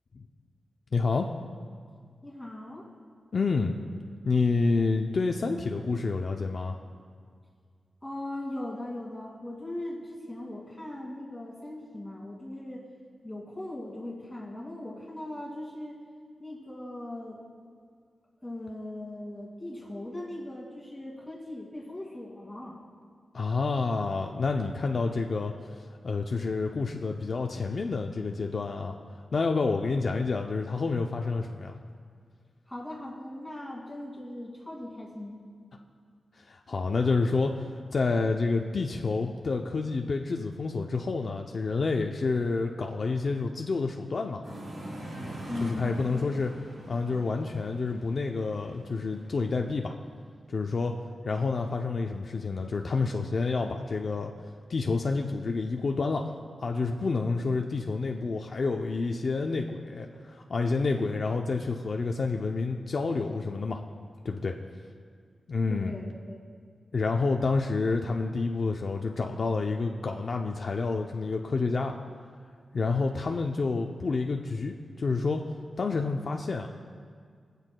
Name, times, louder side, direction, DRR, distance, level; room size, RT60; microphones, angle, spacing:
voice 1, 0.9-1.3 3.3-3.7 4.2-6.8 23.3-25.5 26.0-28.9 29.3-31.7 36.4-44.4 45.6-46.5 46.9-49.9 50.5-50.9 51.2-54.3 54.7-56.3 56.6-63.8 64.2-64.6 65.5-66.0 66.9-72.0 72.7-75.4 75.8-76.7, left 4 dB, 50° left, 2 dB, 0.5 m, -28 dB
voice 2, 2.2-2.9 8.0-12.9 13.2-16.0 16.4-17.4 18.4-22.8 32.7-35.4 45.5-46.3 65.7-66.4, left 1 dB, 5° left, -4 dB, 2.3 m, -39 dB
sound 1, 44.4-49.6, right 1 dB, 60° right, 3.3 m, -43 dB
24.5 x 8.2 x 2.3 m, 2.1 s
wide cardioid pair, 125°, 0 cm